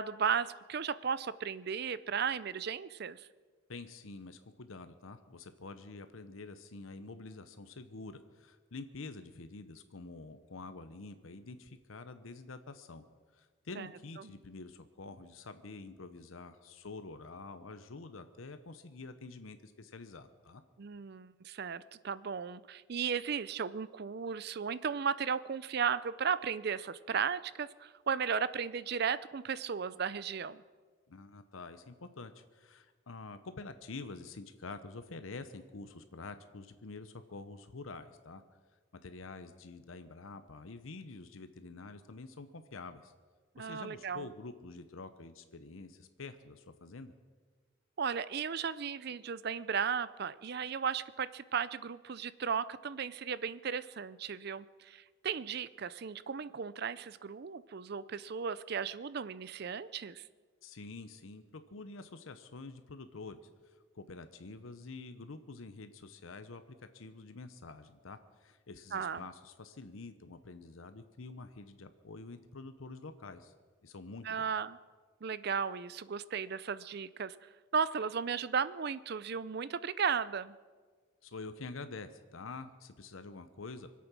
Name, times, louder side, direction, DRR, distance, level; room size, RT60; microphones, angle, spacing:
voice 1, 0.0-3.3 13.8-13.9 20.8-30.6 43.6-44.3 48.0-60.2 68.9-69.3 74.2-74.8 75.2-80.5, right 6 dB, 55° right, 16 dB, 0.5 m, -35 dB
voice 2, 3.7-13.0 13.3-20.6 31.1-38.4 39.0-43.1 43.6-47.1 60.6-63.4 63.6-73.5 73.8-74.5 81.2-83.9, left 3 dB, 85° left, 10 dB, 0.8 m, -47 dB
25.0 x 8.5 x 6.2 m, 1.5 s
head